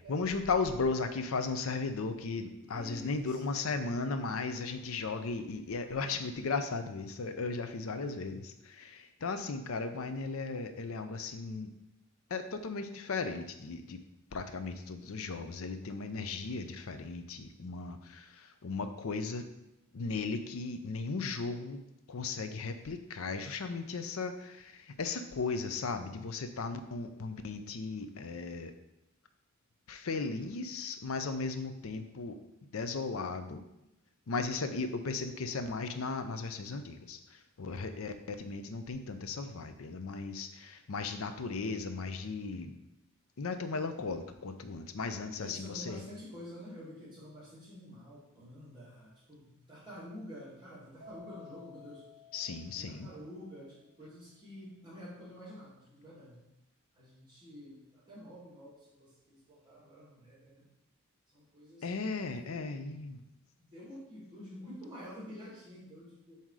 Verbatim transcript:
Vamos juntar os bros aqui, fazer um servidor que às vezes nem dura uma semana, mas a gente joga e, e eu acho muito engraçado isso. Eu já fiz várias vezes. Então assim, cara, o Vine ele é, ele é algo assim, é totalmente diferente de, de praticamente todos os jogos. Ele tem uma energia diferente, uma, uma coisa nele que nenhum jogo consegue replicar. É justamente essa, essa coisa, sabe? De você estar num ambiente é, feliz, mas ao mesmo tempo desolado. Mas isso é, eu percebo que isso é mais na, nas versões antigas. O Red Dead não tem tanto essa vibe, ela é mais, mais de natureza, mais de... Não é tão melancólica quanto antes, mas antes assim Adiciona você... bastante coisa, né? Eu vi que adiciona bastante animal, panda, tipo, tartaruga. Cara, tem tartaruga no jogo, meu Deus. Sim, Tem sim. tartaruga, tipo, coisas que na minha época eu não imaginava, tipo, de verdade. A gente. Até mob novos que, você, que eles botaram agora no Nether, né? São coisas É, que é. deu uma amplitude muito maior do que já tinha. Então, tipo,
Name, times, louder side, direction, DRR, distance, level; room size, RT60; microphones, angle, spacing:
voice 1, 0.1-11.7 12.3-14.0 14.3-19.5 19.9-21.8 22.1-28.7 29.9-32.4 32.7-33.7 34.3-42.7 43.4-46.0 52.3-53.1 61.8-63.2, left 4 dB, 70° left, 8 dB, 0.6 m, -36 dB
voice 2, 2.6-3.8 45.4-52.1 52.7-56.4 57.0-60.7 61.3-61.9 62.3-62.6 63.6-66.4, equal, 20° right, -7 dB, 2.0 m, -49 dB
Keyboard (musical), 51.0-53.5, left 5 dB, 60° right, 0.9 m, -54 dB
7.4 x 2.9 x 4.7 m, 0.87 s
head